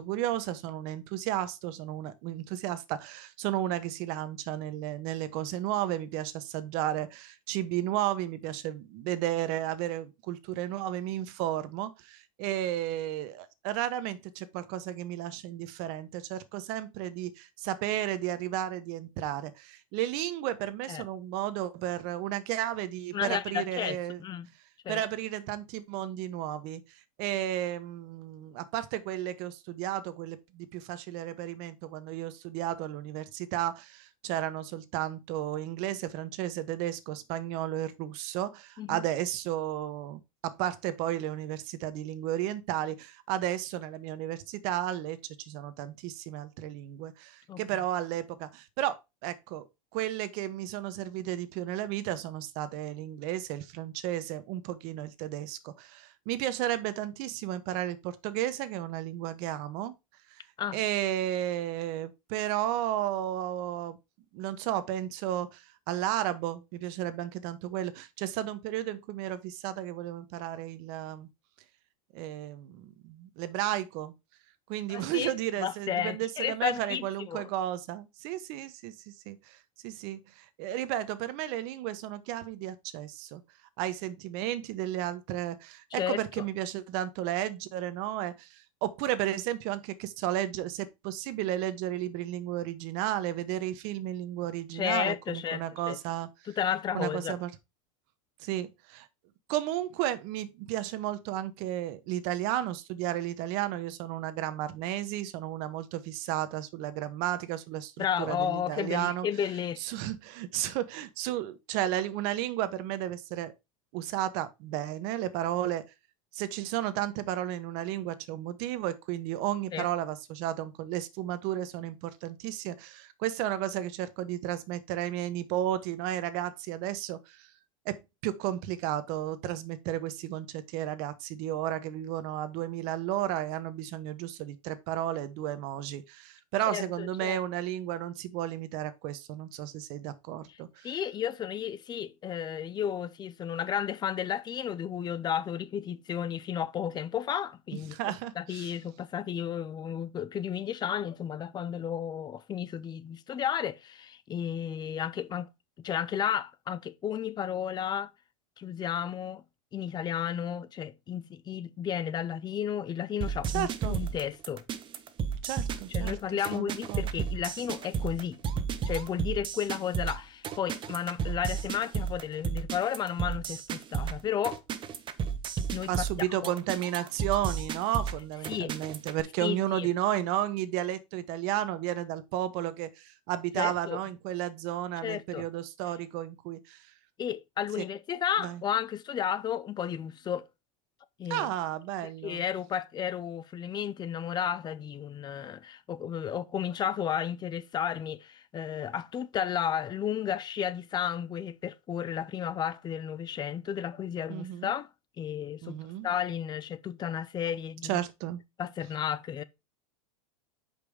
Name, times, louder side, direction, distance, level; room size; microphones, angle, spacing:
voice 1, 0.0-24.2 24.9-26.8 27.2-49.6 49.9-59.9 60.7-64.0 64.3-71.3 72.1-74.1 74.7-79.6 79.8-83.4 83.8-96.3 96.9-97.5 98.4-99.1 99.5-109.3 109.8-113.5 113.9-115.8 116.3-127.5 127.8-140.9 147.7-148.7 163.5-164.0 165.4-166.1 166.5-167.0 175.9-186.8 187.8-187.9 188.4-188.6 191.3-192.4 204.3-204.7 205.6-206.1 207.8-208.4, right 13 dB, 55° right, 1.1 m, -33 dB
voice 2, 23.1-24.5 24.8-25.0 38.8-39.0 47.5-47.6 60.6-60.8 74.9-75.3 75.6-77.5 85.9-86.2 94.7-96.0 96.5-97.4 108.0-109.8 119.7-119.9 136.7-137.4 140.5-140.6 140.8-155.5 155.8-158.1 158.6-159.4 159.7-164.6 165.9-168.4 168.8-174.6 175.7-176.3 178.5-178.7 179.4-179.9 183.5-184.0 185.0-185.5 187.2-190.4 191.2-191.5 192.0-204.9 205.2-208.0 208.6-209.4, left 9 dB, 25° left, 0.6 m, -33 dB
sound 1, 163.2-179.2, right 6 dB, 30° right, 0.9 m, -33 dB
5.8 x 5.4 x 4.9 m
supercardioid pair, 125°, 18 cm